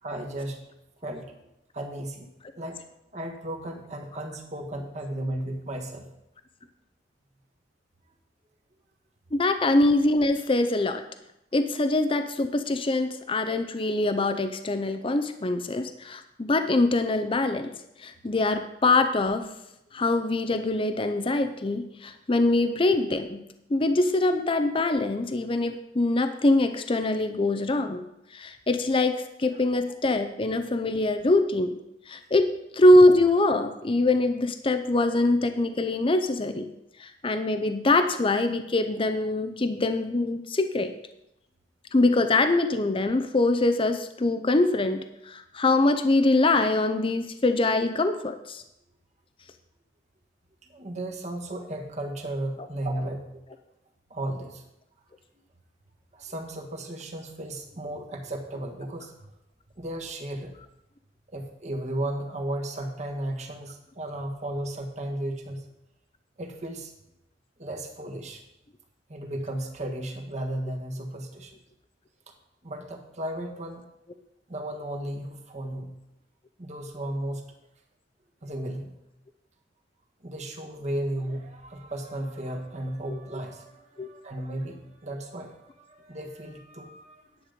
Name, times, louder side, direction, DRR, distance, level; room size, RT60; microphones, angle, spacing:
voice 1, 0.0-0.6 1.0-1.3 1.7-2.3 2.5-2.8 3.1-6.1 29.5-29.6 50.6-53.4 54.1-54.6 56.1-59.3 59.7-60.5 61.3-65.6 66.4-66.9 67.6-68.4 69.1-71.6 72.6-73.9 74.5-76.0 76.6-77.4 78.4-79.0 80.2-87.3, right 1 dB, 40° right, 2 dB, 1.6 m, -34 dB
voice 2, 9.3-11.0 11.5-17.7 18.0-19.5 19.9-23.4 23.7-28.0 28.3-31.8 32.1-36.7 37.0-40.9 41.9-48.6 83.1-83.2 84.0-84.1, left 2 dB, 30° left, 8 dB, 0.6 m, -23 dB
10.0 x 8.0 x 5.2 m, 0.85 s
head